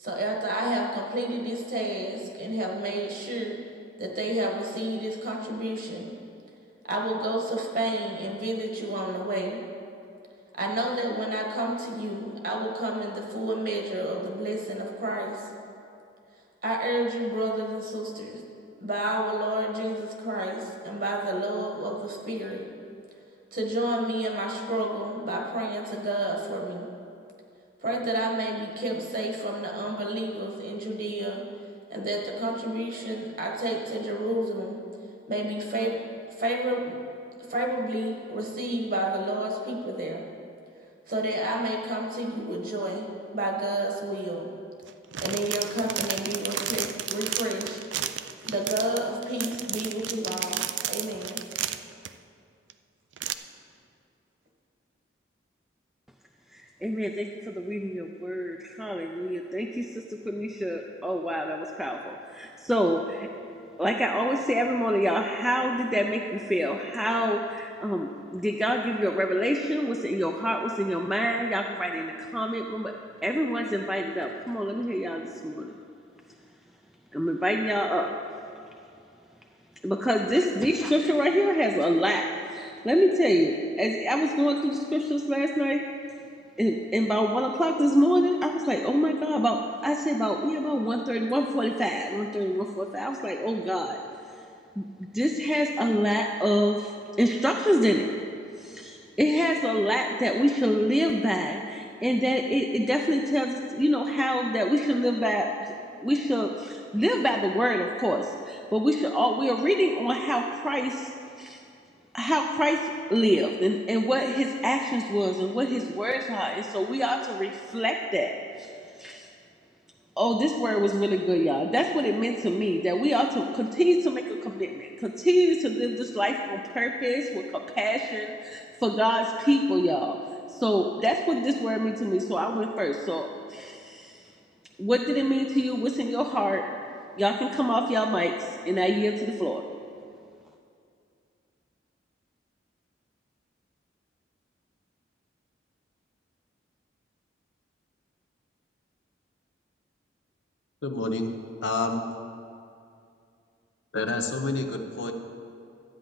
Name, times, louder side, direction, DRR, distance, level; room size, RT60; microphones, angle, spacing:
voice 1, 0.0-3.6 4.0-6.1 6.9-9.6 10.6-15.4 16.6-18.4 18.8-22.6 23.5-26.9 27.8-31.4 31.9-34.8 35.3-36.0 36.4-37.0 37.5-40.2 41.1-44.5 45.2-47.8 48.4-51.4, right 1 dB, 50° right, 1 dB, 1.4 m, -30 dB
sound 1, 44.9-52.1 52.7-52.8 53.2-53.3, right 11 dB, 85° right, 0.4 m, -32 dB
voice 2, 56.5-63.3 63.8-72.9 73.2-75.7 77.1-78.1 79.8-85.8 86.6-94.0 94.8-96.9 97.2-98.1 98.6-105.7 106.0-111.1 111.4-111.6 112.1-118.3 118.6-119.3 120.2-130.2 130.5-134.3 134.8-136.6 137.1-139.6, equal, ahead, 1 dB, 0.4 m, -26 dB
voice 3, 150.8-151.3 151.6-152.1 153.9-155.1, left 2 dB, 85° left, 5 dB, 0.8 m, -28 dB
13.0 x 8.9 x 3.9 m, 2.4 s
head